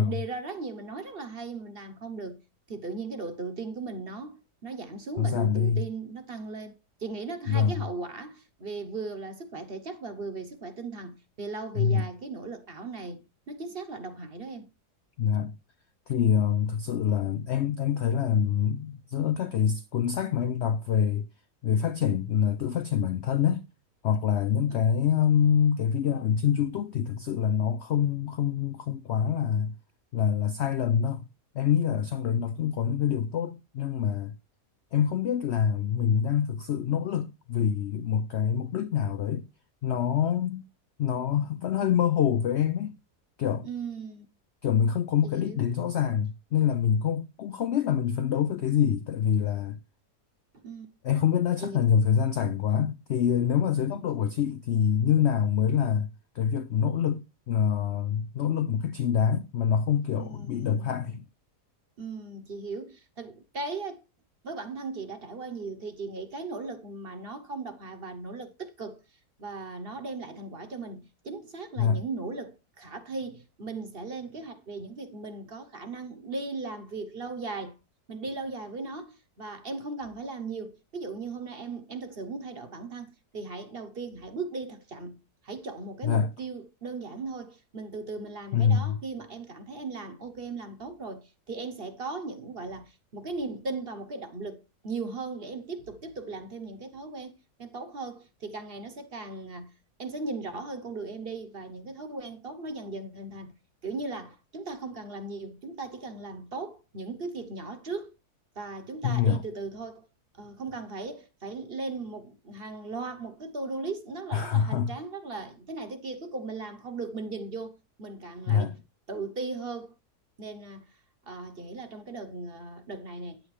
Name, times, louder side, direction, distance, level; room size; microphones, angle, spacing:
voice 1, 0.0-2.4 2.7-14.7 24.7-24.8 43.6-44.2 45.2-45.6 50.5-50.9 51.6-51.9 53.9-54.0 60.2-61.1 62.0-64.0 64.4-69.0 69.4-77.8 78.1-85.2 85.4-99.7 100.0-103.5 103.8-108.1 108.6-110.0 110.3-118.8 119.1-119.9 120.4-120.9 121.3-123.4, right 3 dB, 40° right, 1.0 m, -38 dB
voice 2, 5.2-5.8 7.5-7.8 11.8-12.0 15.2-15.5 16.1-21.3 21.6-23.6 24.0-29.7 30.1-31.3 31.5-34.3 34.9-39.5 39.8-40.6 41.0-43.0 43.4-43.7 44.6-49.8 51.0-56.1 56.4-61.2 71.8-72.0 86.0-86.3 88.5-89.0 109.0-109.4 114.3-114.9 118.5-118.7, left 8 dB, 75° left, 0.6 m, -26 dB
9.8 x 7.6 x 3.2 m
omnidirectional pair, 1.7 m